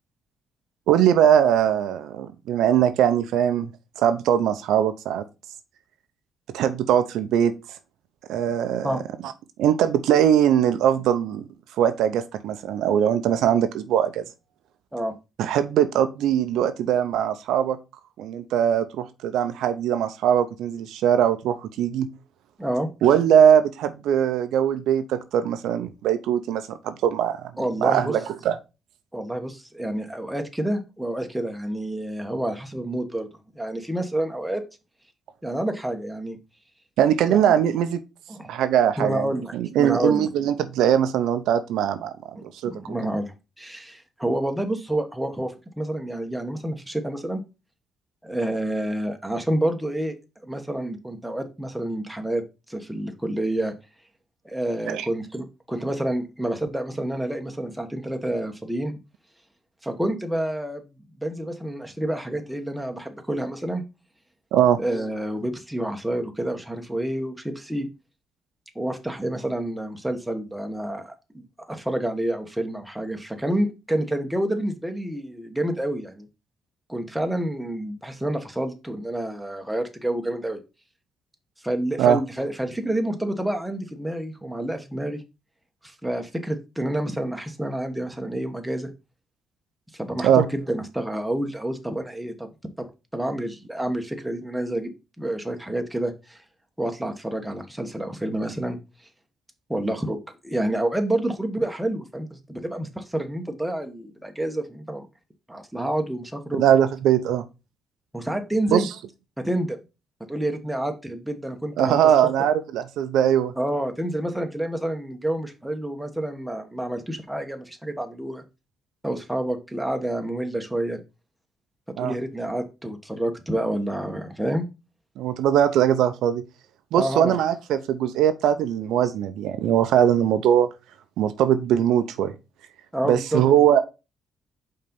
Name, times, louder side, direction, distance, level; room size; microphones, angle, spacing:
voice 1, 0.9-3.7 4.0-5.2 6.5-7.5 8.3-9.0 9.2-9.3 9.6-11.5 11.8-14.2 15.4-17.8 18.2-22.1 23.0-27.5 27.8-28.2 28.4-28.5 37.0-38.0 38.5-42.1 42.6-42.7 54.9-55.1 64.5-64.8 82.0-82.2 90.2-90.4 106.6-107.4 108.7-108.9 111.8-113.5 122.0-122.1 125.2-126.4 126.9-130.7 131.2-132.3 133.1-133.8, right 9 dB, 85° right, 0.6 m, -21 dB
voice 2, 22.6-22.9 27.6-28.1 29.1-33.3 33.5-34.6 35.4-36.4 37.3-37.6 38.3-38.5 39.0-40.3 42.4-47.4 48.2-50.1 50.4-52.4 52.7-53.7 54.4-58.9 59.8-60.8 61.2-63.8 64.8-67.9 68.7-76.3 76.9-80.6 81.6-85.2 85.8-88.9 89.9-92.5 92.8-92.9 93.1-94.9 95.2-96.4 96.8-98.8 99.7-105.1 105.5-106.6 108.1-108.9 109.4-109.8 110.3-112.1 113.6-118.4 119.0-121.0 122.0-124.6 126.9-127.4 132.9-133.4, right 1 dB, 5° right, 1.3 m, -28 dB
5.4 x 3.9 x 5.4 m
cardioid pair, 90°, 0 cm